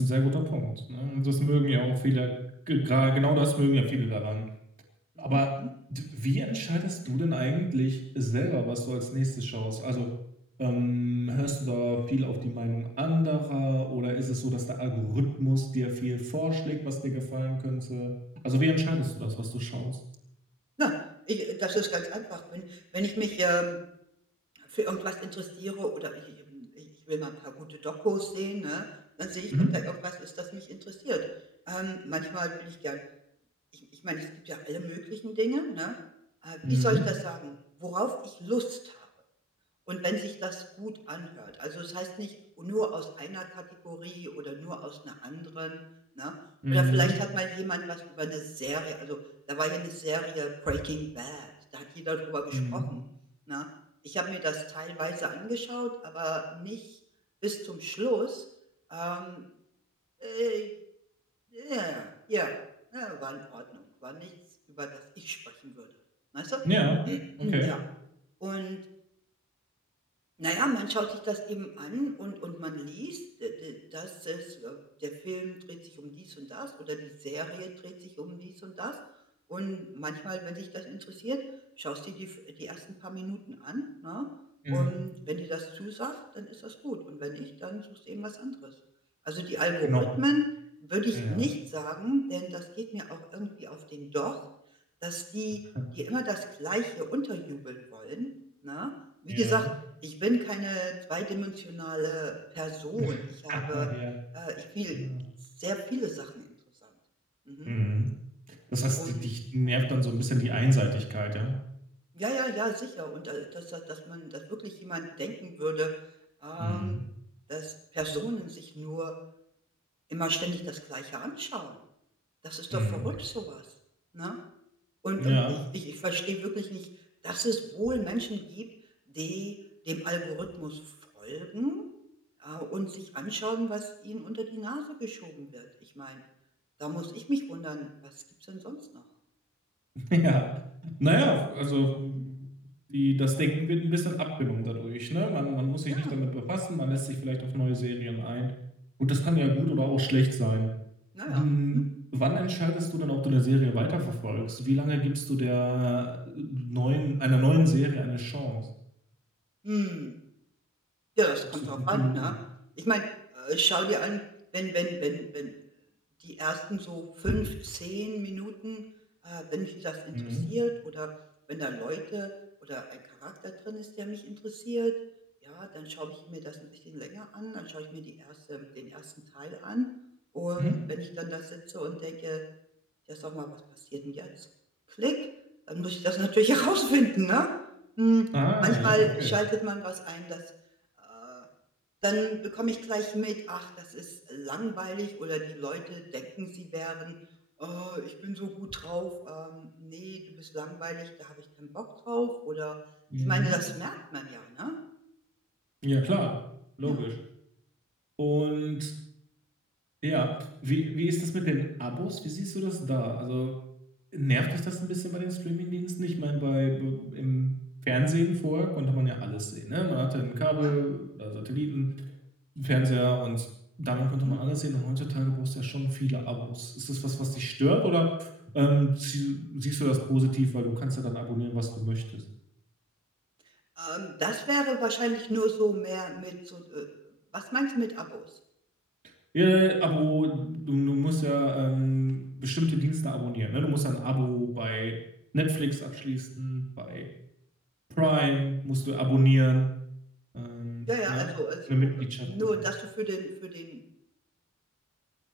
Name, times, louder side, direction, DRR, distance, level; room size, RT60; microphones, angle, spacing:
voice 1, 0.0-2.3 2.7-4.4 5.2-5.5 5.9-10.1 10.6-18.1 18.4-20.0 29.5-29.7 36.6-37.0 46.6-47.1 52.5-52.8 66.6-67.0 67.4-67.7 84.6-84.9 89.8-90.0 91.1-91.4 95.7-95.8 99.3-99.7 103.0-103.2 103.5-104.1 104.9-105.2 107.6-108.1 108.7-111.6 116.6-117.0 122.7-123.0 125.2-125.5 139.9-140.4 140.8-142.5 142.9-148.5 149.0-150.7 151.3-151.8 152.1-158.7 161.9-162.2 170.1-170.5 180.6-180.8 188.3-189.3 203.1-203.6 205.8-206.3 206.8-207.1 208.2-208.9 210.0-210.3 210.6-213.5 214.1-217.5 217.9-221.9 222.6-223.5 223.8-228.3 228.5-232.2 239.3-245.0 245.3-247.1 247.9-249.7 250.3-251.3 251.7-252.3, equal, 40° right, 0 dB, 3.4 m, -27 dB
voice 2, 5.2-5.7 20.8-20.9 21.3-23.8 24.6-28.9 29.2-31.2 31.7-33.0 34.0-36.0 36.4-39.1 39.9-45.8 46.2-46.3 46.7-49.2 49.5-53.0 53.5-53.7 54.0-57.0 57.4-58.4 58.9-59.4 60.2-60.7 61.5-62.6 62.9-64.3 64.8-64.9 65.2-65.4 65.6-65.9 66.3-66.6 67.1-67.8 68.4-68.8 70.4-79.0 79.5-81.4 81.8-84.3 84.7-88.7 89.2-90.4 90.8-94.4 95.0-95.6 95.9-98.3 98.6-98.9 99.2-99.7 100.0-103.9 104.3-105.0 105.6-106.4 106.8-106.9 107.5-107.7 109.0-109.3 109.7-109.8 112.1-115.9 116.4-117.0 117.5-119.1 120.1-121.8 122.4-123.6 124.1-124.4 125.0-126.9 127.2-128.7 129.1-129.5 129.9-130.8 131.1-131.8 132.4-135.7 135.9-136.2 136.8-137.9 138.5-139.0 145.9-146.2 151.1-151.5 151.7-151.8 159.6-160.1 161.2-162.3 162.8-163.0 163.3-164.2 164.5-165.6 166.2-168.8 169.2-171.1 171.5-172.3 172.6-174.9 175.4-176.6 176.8-179.1 179.3-179.9 180.3-182.4 183.1-183.5 183.9-184.5 185.0-185.2 185.7-187.5 188.0-188.3 188.6-190.4 191.0-191.5 192.0-197.1 197.6-202.7 203.2-204.8 206.8-207.0 220.6-220.8 224.2-224.4 233.8-236.9 237.3-238.2 239.8-239.9 250.8-251.9 252.2-253.9, right 2 dB, 25° right, 2 dB, 2.9 m, -33 dB
27.5 x 15.5 x 3.2 m, 0.70 s
head